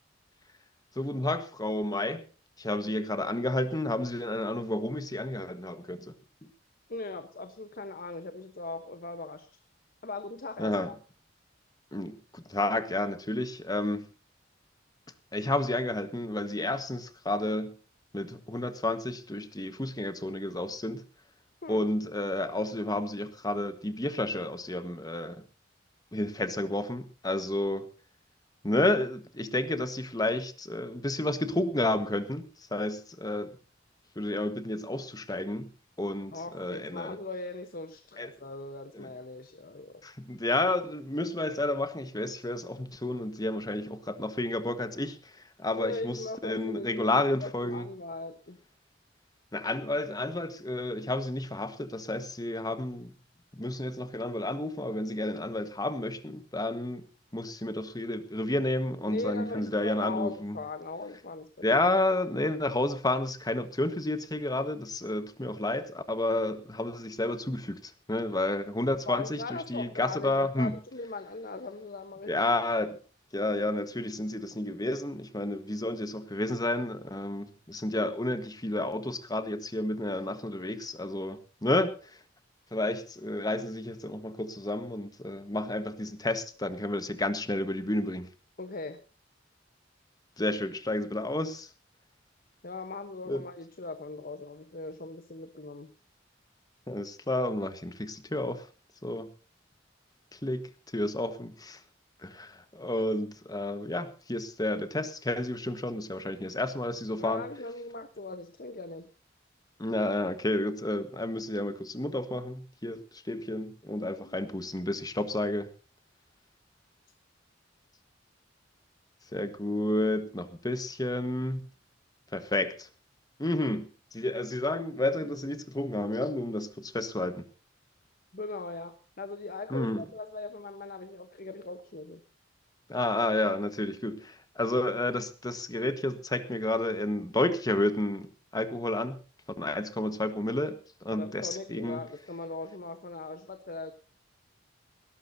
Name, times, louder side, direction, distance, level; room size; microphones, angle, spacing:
voice 1, 0.9-2.2 2.6-6.0 10.6-10.9 11.9-14.1 15.3-17.7 18.1-21.0 21.7-25.4 26.1-27.9 28.6-33.6 34.1-35.7 36.0-37.2 38.2-38.3 38.9-39.1 40.0-45.3 45.6-47.9 49.5-53.1 53.5-57.0 57.3-60.6 61.6-70.8 72.3-73.0 73.3-81.9 82.7-88.3 90.4-91.7 93.3-93.4 96.9-98.6 99.0-99.3 100.3-101.8 102.2-107.4 109.8-115.7 119.3-121.6 122.3-122.9 123.4-127.5 129.7-130.0 132.9-138.3 138.5-139.2 139.6-142.0, left 1 dB, 20° left, 1.5 m, -31 dB
voice 2, 6.9-9.5 10.0-11.0 21.6-21.8 36.3-40.0 45.7-47.1 47.4-48.6 59.1-61.7 69.0-72.4 88.6-89.0 92.6-95.9 107.2-109.1 114.0-114.4 128.3-132.2 141.1-143.9, left 3 dB, 50° left, 1.1 m, -39 dB
19.5 x 17.5 x 2.8 m
head